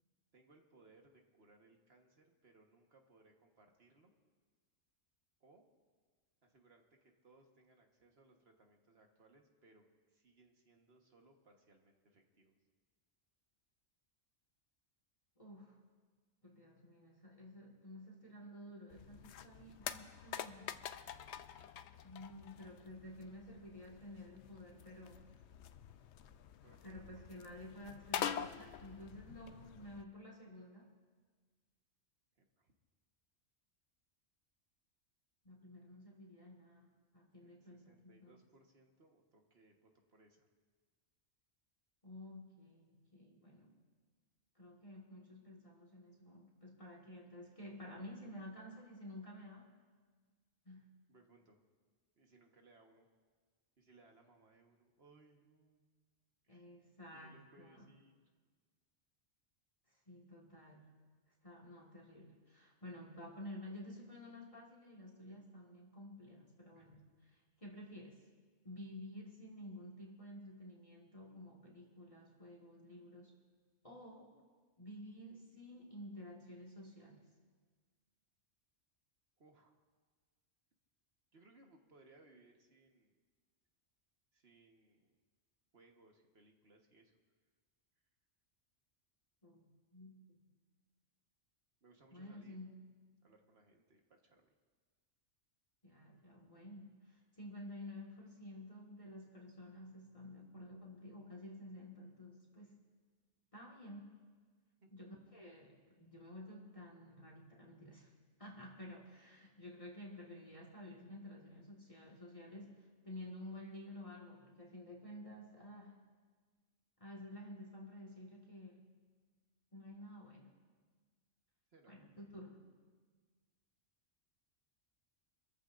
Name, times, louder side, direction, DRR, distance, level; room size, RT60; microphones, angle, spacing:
voice 1, 0.3-4.1 5.4-5.7 6.4-12.5 19.6-19.8 26.6-27.5 32.4-32.7 37.4-40.5 47.8-48.2 51.1-51.6 52.2-53.1 53.8-55.9 56.4-56.7 57.1-58.2 66.7-66.9 79.4-79.8 81.3-83.2 84.3-85.2 85.7-87.2 91.8-92.6 93.2-94.5 104.8-104.9 121.7-122.0, right 3 dB, 60° right, 2 dB, 1.6 m, -66 dB
voice 2, 15.4-15.8 16.4-20.8 22.0-25.3 26.8-30.9 35.4-38.3 42.0-43.8 44.6-49.7 50.7-50.9 56.5-57.9 59.9-60.9 61.4-67.0 67.6-68.2 68.6-73.3 73.8-74.4 74.8-77.3 89.4-90.4 92.1-92.8 95.8-102.8 103.5-104.2 104.9-108.1 108.4-116.0 117.0-118.9 119.7-120.5 121.9-122.7, left 1 dB, 30° left, -2 dB, 1.9 m, -52 dB
Coke can, 18.9-30.0, left 9 dB, 75° left, 0.9 m, -46 dB
25.5 x 14.5 x 2.6 m, 1.5 s
omnidirectional pair, 1.2 m